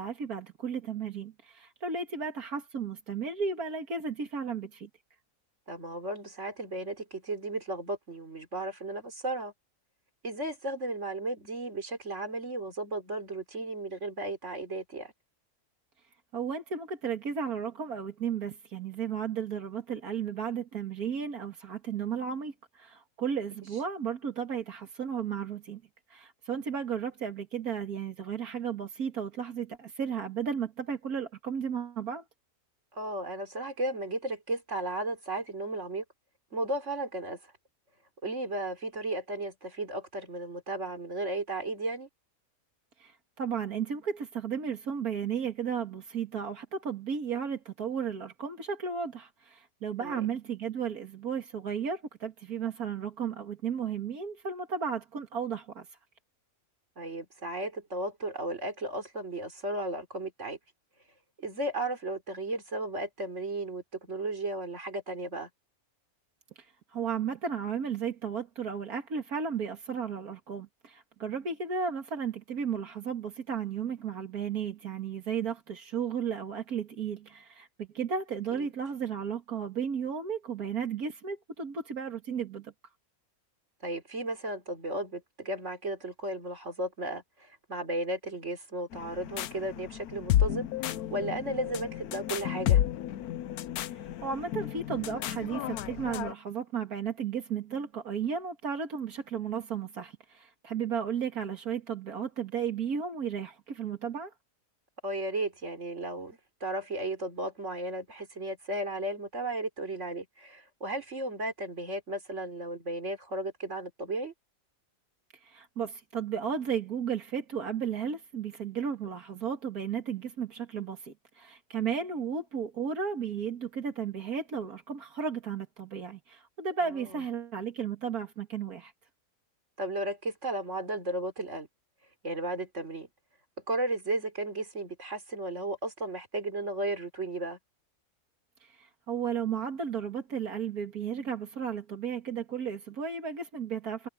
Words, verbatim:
ضعفي بعد كل تمارين. لو لقيتي بقى تحسن مستمر يبقى الأجازة دي فعلا بتفيدك. طب ما هو برضه ساعات البيانات الكتير دي بتلخبطني ومش بعرف إن أنا أفسرها. إزاي أستخدم المعلومات دي بشكل عملي وأظبط برضه روتيني من غير بقى أي تعقيدات يعني؟ هو انت ممكن تركزي على رقم أو اتنين بس، يعني زي معدل ضربات القلب بعد التمرين أو ساعات النوم العميق. كل ماشي. أسبوع برضو طبعي تحسنهم مع روتينك. بس هو انت بقى جربتي قبل كده يعني تغيري حاجة بسيطة وتلاحظي تأثيرها بدل ما تتابعي كل الأرقام دي مع بعض؟ اه أنا بصراحة كده لما جيت ركزت على عدد ساعات النوم العميق الموضوع فعلا كان أسهل. قوليلي بقى في طريقة تانية أستفيد أكتر من المتابعة من غير أي تعقيد يعني؟ طبعًا أنتِ ممكن تستخدمي رسوم بيانية كده بسيطة أو حتى تطبيق يعرض تطور الأرقام بشكل واضح. لو بقى تمام. عملتِ جدول أسبوعي صغير وكتبتِ فيه مثلًا رقم أو اتنين مهمين، فالمتابعة هتكون أوضح وأسهل. طيب ساعات التوتر أو الأكل أصلا بيأثروا على أرقام التعافي. إزاي أعرف لو التغيير سبب بقى التمرين والتكنولوجيا ولا حاجة تانية بقى؟ هو عامةً عوامل زي التوتر أو الأكل فعلًا بيأثروا على الأرقام. جربي كده مثلًا تكتبي ملاحظات بسيطة عن يومِك مع البيانات، يعني زي ضغط الشغل أو أكل تقيل. بكده تقدري أكيد. تلاحظي العلاقة بين يومِك وبيانات جسمِك وتضبطي بقى روتينِك بدقة. طيب في مثلا تطبيقات بتجمع كده تلقائي الملاحظات بقى مع بيانات الجسم وتعرضهم كده إن هي بشكل منتظم، ولا أنا لازم أكتب بقى كل حاجة؟ هو عامةً في تطبيقات حديثة بتجمع الملاحظات مع بيانات الجسم تلقائيًا وبتعرضهم بشكل منظم وسهل. تحبي بقى أقول لِك على شوية تطبيقات تبدئي بيهم ويريحوكِ في المتابعة؟ اه يا ريت، يعني لو تعرفي أي تطبيقات معينة بحيث إن هي تسهل عليا المتابعة يا ريت تقوليلي عليها. وهل فيهم بقى تنبيهات مثلا لو البيانات خرجت كده عن الطبيعي؟ بُصي، تطبيقات زي جوجل فيت وأبل هيلث بيسجلوا الملاحظات وبيانات الجسم بشكل بسيط. كمان ووب وأورا بيدوا كده تنبيهات لو الأرقام خرجت عن الطبيعي، وده بقى اه. بيسهل عليكِ المتابعة في مكان واحد. طب لو ركزت على معدل ضربات القلب يعني بعد التمرين، أقرر ازاي إذا كان جسمي بيتحسن ولا هو أصلا محتاج إن أنا أغير روتيني بقى؟ هو لو معدل ضربات القلب بيرجع بسرعة للطبيعي كده كل أسبوع يبقى جسمك بيتعافى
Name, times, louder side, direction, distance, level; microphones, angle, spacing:
voice 1, 0.0-4.9 16.3-25.8 26.1-32.2 43.0-55.9 66.6-82.7 94.2-104.3 115.4-128.9 138.6-144.1, right 7 dB, 85° right, 2.4 m, -34 dB
voice 2, 5.7-9.5 10.2-15.1 32.9-36.0 36.5-37.4 38.2-42.1 50.0-50.2 57.0-60.6 61.4-65.5 78.5-78.7 83.8-92.8 105.0-114.3 127.1-127.2 129.8-131.7 132.2-133.1 133.7-137.6, right 2 dB, 55° right, 4.1 m, -34 dB
sound 1, 88.9-96.3, left 11 dB, 90° left, 1.2 m, -31 dB
omnidirectional pair, 1.5 m